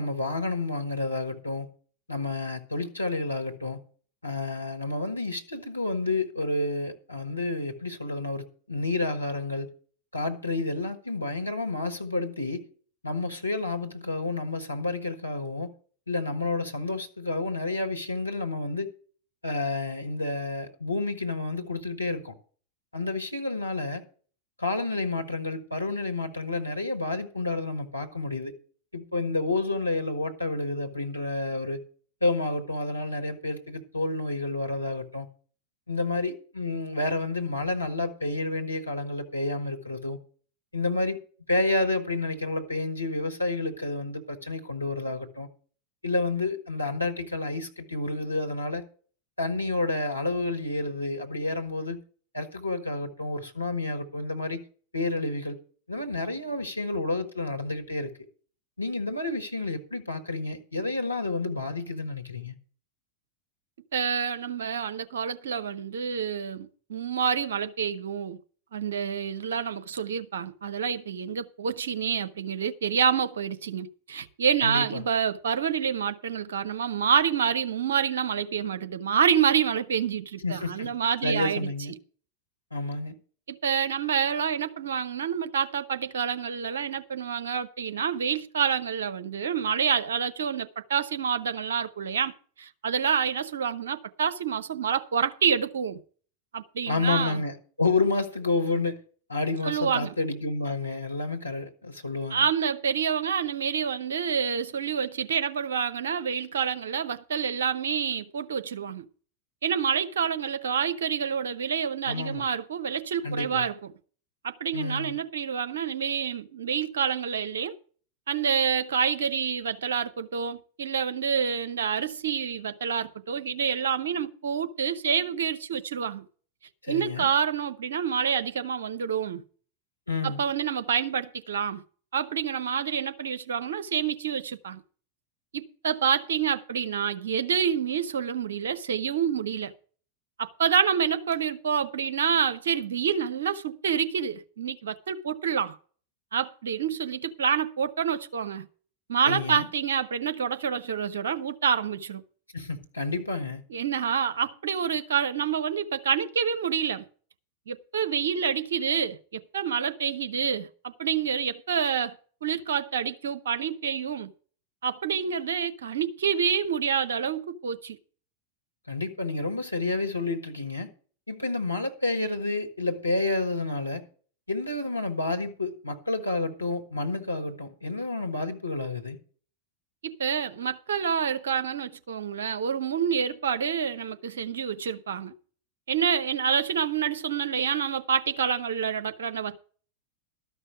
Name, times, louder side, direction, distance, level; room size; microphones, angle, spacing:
voice 1, 0.0-1.7 2.1-3.8 4.2-9.7 10.1-12.6 13.0-15.7 16.1-18.9 19.4-22.3 22.9-24.0 24.6-28.5 28.9-31.8 32.2-35.3 35.9-40.2 40.7-41.2 41.5-45.5 46.0-48.8 49.4-52.0 52.3-54.6 54.9-55.6 55.9-58.1 58.8-62.5 74.6-75.0 80.4-81.0 81.2-81.9 82.7-83.2 96.9-99.0 99.3-102.4 112.1-112.4 113.2-113.7 114.7-115.2 126.8-127.3 130.1-130.4 149.2-149.7 152.5-153.6 168.9-170.9 171.3-174.0 174.5-179.2, left 2 dB, 85° left, 1.5 m, -30 dB
voice 2, 63.9-68.4 68.7-81.7 83.5-96.0 96.5-97.4 99.6-100.1 102.3-109.0 109.6-113.8 114.4-117.7 118.3-126.2 126.9-129.4 130.2-131.8 132.1-134.8 135.5-139.7 140.4-145.8 146.3-148.7 149.1-152.2 153.7-157.0 157.7-162.2 162.4-164.3 164.8-168.0 180.0-185.3 185.9-189.6, right 7 dB, 65° right, 0.8 m, -27 dB
13.0 x 5.5 x 7.8 m
figure-of-eight pair, 90°, 0 cm